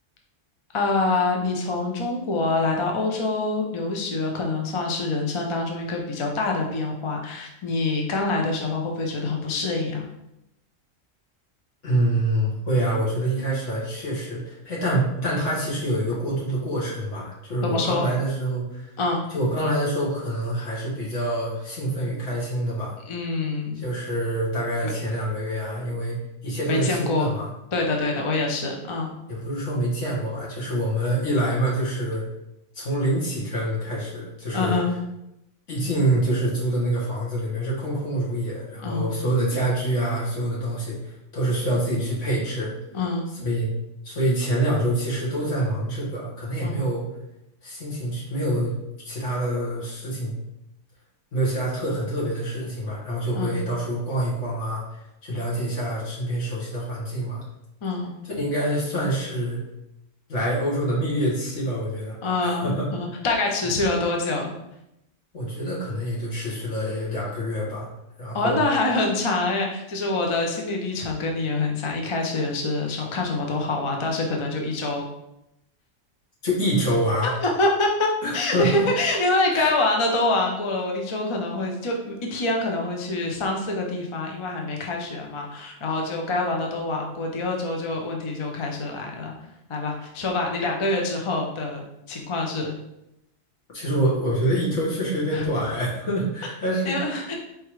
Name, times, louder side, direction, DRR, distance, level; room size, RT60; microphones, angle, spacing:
voice 1, 0.7-10.0 17.6-18.1 19.0-19.2 23.1-23.8 24.8-24.9 26.7-27.3 27.7-29.1 34.5-35.0 38.8-39.1 42.9-43.3 46.6-46.8 53.3-53.6 57.8-58.1 62.2-64.5 68.3-75.0 77.2-89.4 89.7-92.8 95.3-95.4 96.9-97.3, left 2 dB, 35° left, 1 dB, 0.5 m, -25 dB
voice 2, 11.8-18.9 19.3-23.0 23.8-26.2 26.4-27.5 29.3-32.3 32.7-34.8 35.7-42.7 43.4-43.7 44.0-47.0 47.6-48.7 49.0-50.3 51.3-57.4 58.2-59.6 60.3-62.2 62.6-62.9 65.3-67.9 68.2-68.7 76.4-77.3 78.2-78.8 79.5-79.7 93.7-97.1, right 1 dB, 70° left, -6 dB, 1.8 m, -26 dB
4.5 x 3.4 x 3.1 m, 0.86 s
omnidirectional pair, 1.3 m